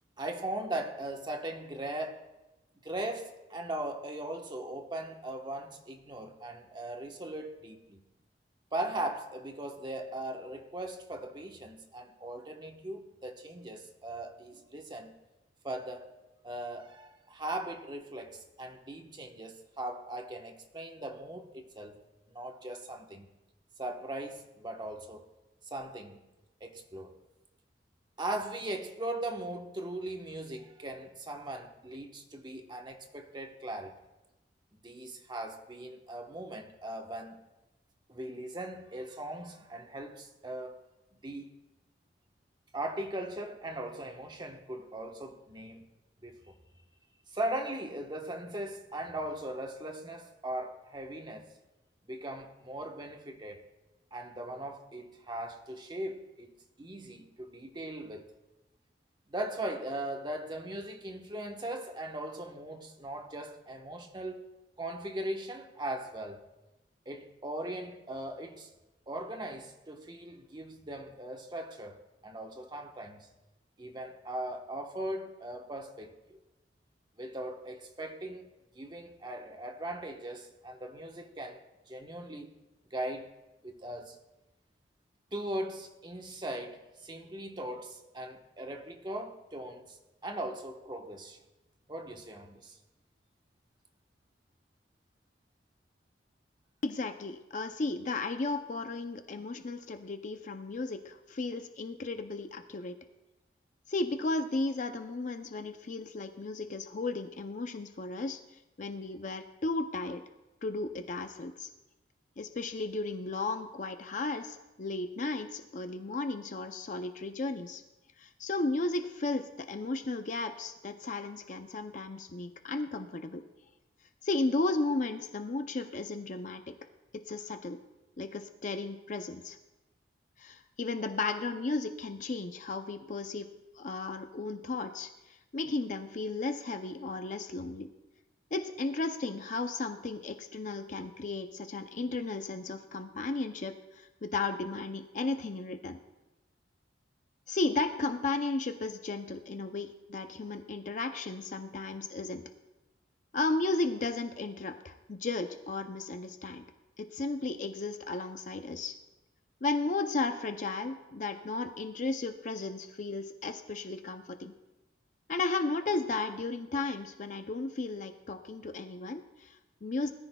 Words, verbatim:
I found that a certain gra- graphs and uh, I also open uh, once ignore and uh, resolute deeply. Perhaps because they are request for the patients and alternative the changes uh, is listen for the uh, habit reflex and deep changes how I can explain the mood itself, not just something surprise but also something explore. As we explore the mood truly music can someone leads to be unexpected clarity. This has been a moment uh, when we listen a songs and helps uh, the horticulture and also emotion could also name before. Suddenly, uh, the senses and also restlessness or heaviness become more benefited, and the one of it has to shape. It's easy to detail with. That's why uh, that the music influences and also moods not just emotional configuration as well. It orient uh, it's organized to feel gives them a structure and also sometimes even uh, offered a perspective without expecting giving ad- advantages and the music can genuinely guide with us towards inside simply thoughts and replica tones and also progression. What do you say on this? Exactly. Uh, see, the idea of borrowing emotional stability from music feels incredibly accurate. See, because these are the moments when it feels like music is holding emotions for us when we were too tired to do it ourselves. Especially during long, quiet hours, late nights, early mornings, or solitary journeys. So, music fills the emotional gaps that silence can sometimes make uncomfortable. See, in those moments, the mood shift isn't dramatic, it's a subtle, like a steadying presence. Even the background music can change how we perceive our own thoughts, making them feel less heavy or less lonely. It's interesting how something external can create such an internal sense of companionship without demanding anything in return. See, that companionship is gentle in a way that human interaction sometimes isn't. Our music doesn't interrupt, judge, or misunderstand. It simply exists alongside us. When moods are fragile, that non intrusive presence feels especially comforting. And I have noticed that during times when I don't feel like talking to anyone, music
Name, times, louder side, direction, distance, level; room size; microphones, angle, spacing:
voice 1, 0.2-2.3 2.8-8.0 8.7-15.1 15.6-16.1 16.4-22.0 22.3-23.3 23.8-25.2 25.6-26.2 26.6-27.2 28.2-34.0 34.8-37.4 38.1-40.8 41.2-41.6 42.7-45.8 46.2-46.6 47.3-51.5 52.1-53.7 54.1-58.2 59.3-64.4 64.8-66.4 67.0-68.7 69.1-73.3 73.8-76.4 77.2-78.5 78.7-82.5 82.9-83.3 83.6-84.2 85.3-91.4 91.9-92.8, right 1 dB, 25° right, 1.1 m, -39 dB
voice 2, 96.8-103.0 103.9-108.4 108.8-110.2 110.6-111.7 112.4-117.8 118.2-123.4 124.2-126.8 127.1-127.8 128.2-129.6 130.4-133.5 133.8-137.9 138.5-146.0 147.5-152.4 153.3-156.6 157.0-159.0 159.6-164.5 165.3-170.1, left 3 dB, 45° left, 0.5 m, -34 dB
20.5 x 14.0 x 2.3 m
head